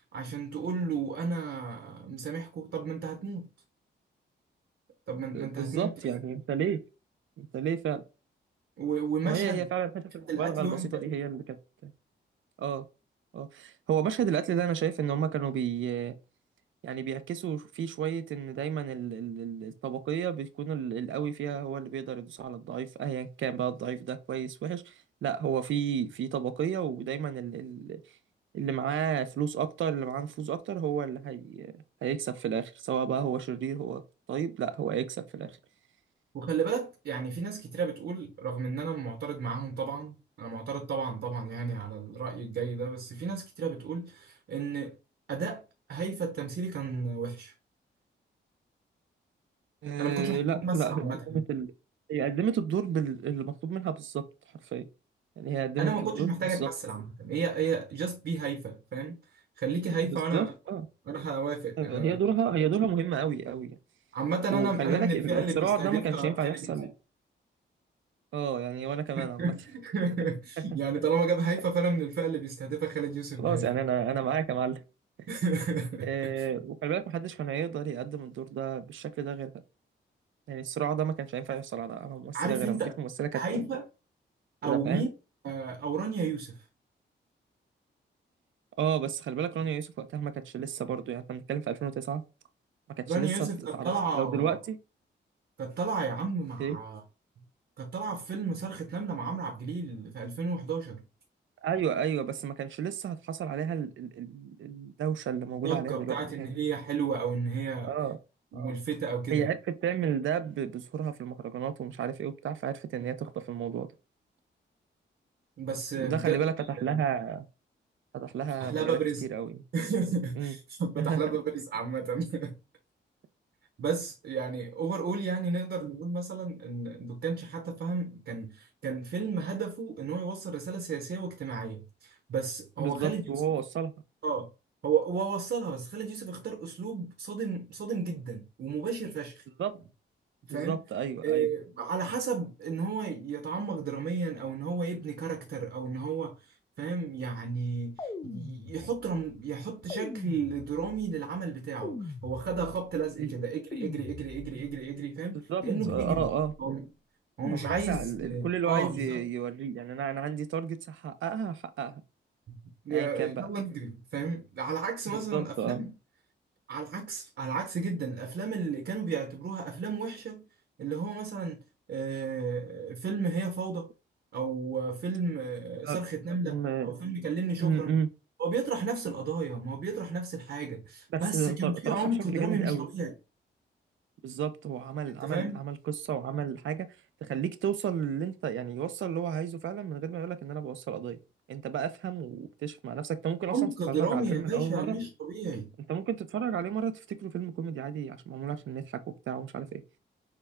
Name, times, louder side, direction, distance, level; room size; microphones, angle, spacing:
voice 1, 0.1-3.5 5.1-5.9 8.8-9.7 10.3-11.0 36.3-44.9 45.3-45.6 45.9-47.5 50.0-51.4 55.8-59.2 59.6-60.5 61.1-62.2 64.1-66.9 69.2-73.7 75.3-76.1 82.3-82.9 83.3-83.8 84.6-85.1 85.4-86.6 93.1-94.6 95.6-97.0 97.8-101.0 105.6-107.9 108.5-109.5 115.6-116.4 116.9-117.0 118.6-119.2 119.7-122.5 123.8-133.2 134.2-134.5 134.8-139.4 140.5-140.8 141.2-146.3 146.8-156.3 156.6-156.8 157.4-159.2 162.5-162.6 162.8-165.9 166.7-170.4 170.8-171.6 171.9-173.9 174.3-176.6 176.8-177.9 178.4-183.1 185.2-185.6 193.5-195.7, right 5 dB, 70° right, 0.9 m, -32 dB
voice 2, 5.2-6.8 7.4-8.0 9.2-11.6 11.8-11.9 12.6-12.9 13.3-16.2 16.8-24.9 25.2-28.0 28.5-34.0 34.3-35.5 49.8-51.7 52.1-54.2 54.7-54.9 55.4-55.9 56.2-56.7 60.0-60.9 61.8-63.8 64.5-66.9 68.3-69.5 73.4-74.8 76.0-79.5 80.5-83.4 84.6-85.1 88.8-92.2 93.0-93.5 93.7-94.8 96.6-96.8 101.6-106.6 107.8-108.2 108.5-108.7 109.3-113.9 115.9-116.5 116.8-117.5 118.1-119.6 120.4-120.5 120.9-121.2 132.8-133.9 139.6-139.7 140.5-141.5 153.2-153.3 154.5-154.6 155.5-156.5 157.5-161.9 162.9-163.5 165.1-165.8 175.8-176.0 176.4-176.9 177.6-178.1 181.1-182.9 184.2-186.9 187.2-191.2 191.5-195.0 195.9-199.0 199.3-199.8, right 8 dB, 85° right, 0.6 m, -32 dB
sound 1, 148.0-149.2 149.9-151.1 151.8-152.9 153.7-154.7 155.6-156.6 157.4-158.3, left 3 dB, 20° left, 0.5 m, -41 dB
6.6 x 2.2 x 3.5 m
wide cardioid pair, 110°, 19 cm